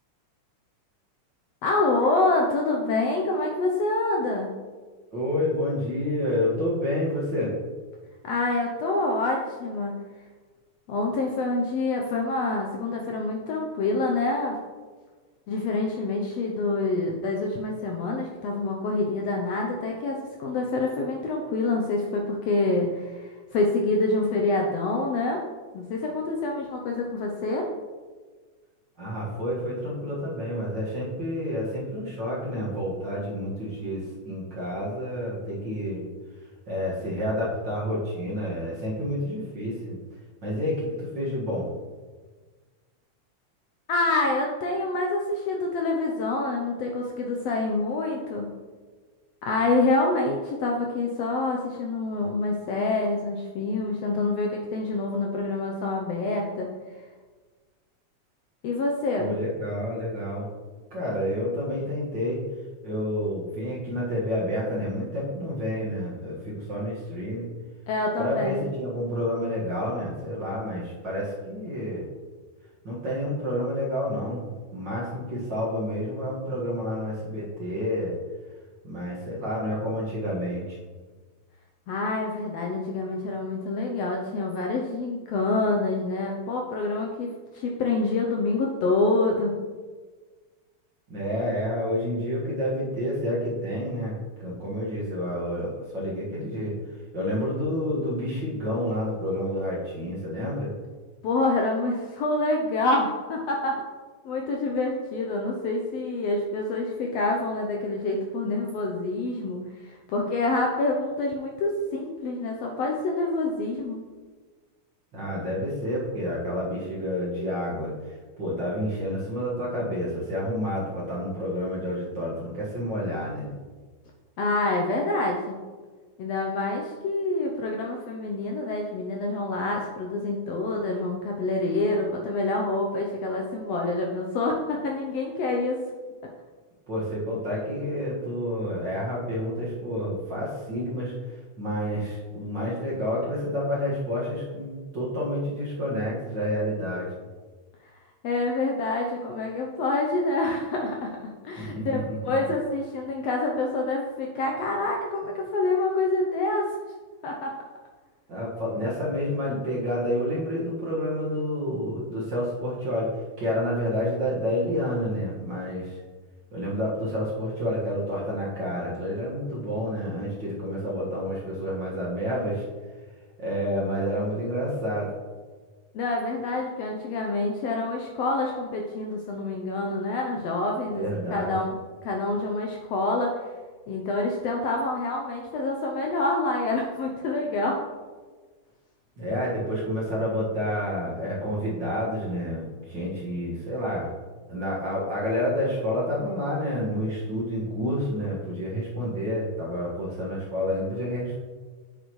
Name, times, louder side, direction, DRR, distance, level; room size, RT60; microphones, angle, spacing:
voice 1, 1.6-4.5 8.2-9.9 10.9-14.6 15.5-25.4 25.7-27.7 43.9-48.5 49.4-56.7 57.0-57.1 58.6-59.3 67.9-68.6 81.9-89.6 101.2-103.8 104.2-114.0 124.4-125.6 126.2-135.8 148.2-156.8 157.2-157.5 175.9-181.0 181.3-181.8 182.0-183.4 183.9-187.8, left 2 dB, 70° left, 1 dB, 1.6 m, -27 dB
voice 2, 5.1-7.5 29.0-36.1 36.7-40.0 40.4-41.7 59.2-60.5 60.9-62.4 62.8-67.5 68.2-72.0 72.8-74.4 74.7-78.2 78.8-80.8 91.1-96.7 97.1-100.7 115.1-117.9 118.4-123.5 136.9-147.1 151.6-152.2 158.3-166.0 166.5-172.6 173.4-175.1 181.0-181.6 189.2-194.1 194.5-201.4, equal, 40° right, -6 dB, 2.0 m, -29 dB
8.9 x 6.7 x 3.1 m, 1.4 s
omnidirectional pair, 3.4 m